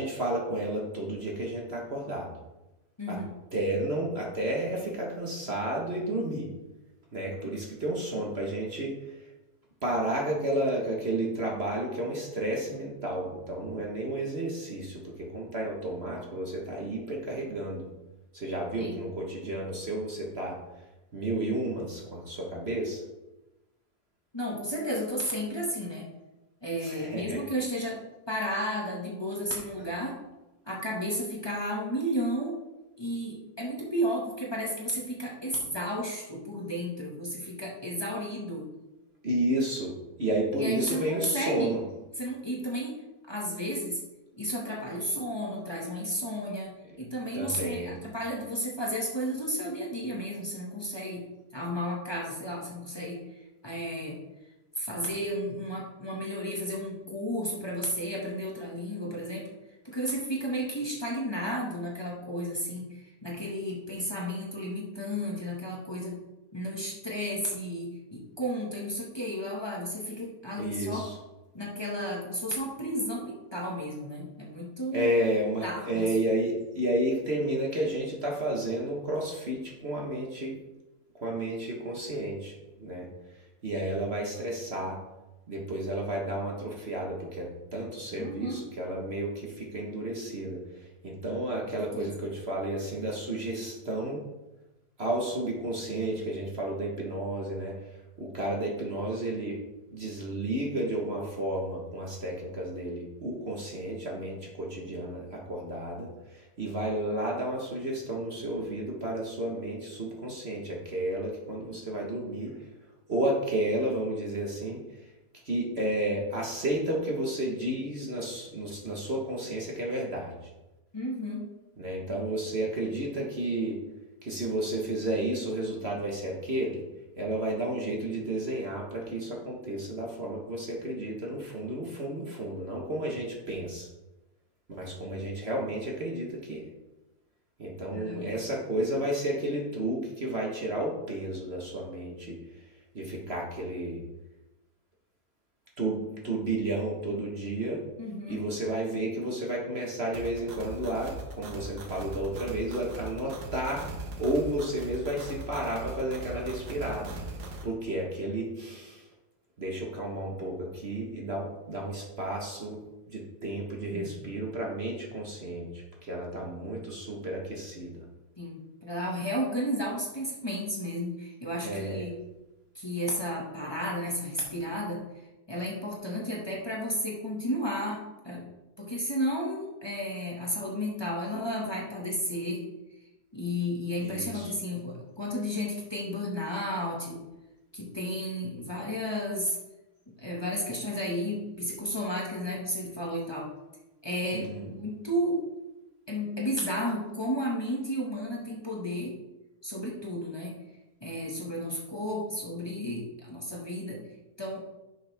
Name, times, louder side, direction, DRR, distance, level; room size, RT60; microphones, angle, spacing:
voice 1, 0.0-2.3 3.1-3.2 3.5-6.5 7.1-9.3 9.8-17.8 18.3-20.6 21.1-23.0 26.8-27.4 39.2-41.8 46.9-47.0 47.3-48.0 70.6-71.2 74.9-80.5 81.1-83.1 83.6-85.0 85.5-94.2 95.0-97.7 98.2-99.6 99.9-112.5 113.1-115.1 115.4-120.4 121.8-123.8 124.2-126.8 127.2-133.9 134.7-136.6 137.6-142.4 142.9-144.0 145.8-147.8 148.3-153.9 154.2-157.1 157.6-159.1 159.6-162.8 163.1-168.0 171.6-172.0 184.0-184.5 194.3-194.7, right 1 dB, 40° right, -1 dB, 1.6 m, -32 dB
voice 2, 3.0-3.3 18.8-19.0 24.3-26.1 26.6-28.0 28.3-30.2 30.6-32.6 33.0-38.7 40.6-41.7 42.2-43.0 43.3-44.0 44.4-46.7 47.0-51.2 51.5-53.2 53.6-54.2 54.8-59.5 59.8-66.2 66.5-71.0 71.5-75.1 75.6-76.1 88.1-88.6 91.8-92.1 120.9-121.5 137.9-138.5 148.0-148.4 163.9-164.3 168.4-172.1 172.7-175.0 175.5-178.0 178.2-178.5 178.8-182.6 183.3-187.2 187.7-189.6 190.1-193.5 194.0-195.4 196.1-199.1 199.6-200.6 201.0-204.0 204.4-204.6, equal, 15° left, -3 dB, 1.8 m, -33 dB
sound 1, 150.1-157.6, right 2 dB, 85° right, 1.8 m, -40 dB
11.0 x 6.7 x 3.5 m, 1.0 s
omnidirectional pair, 1.7 m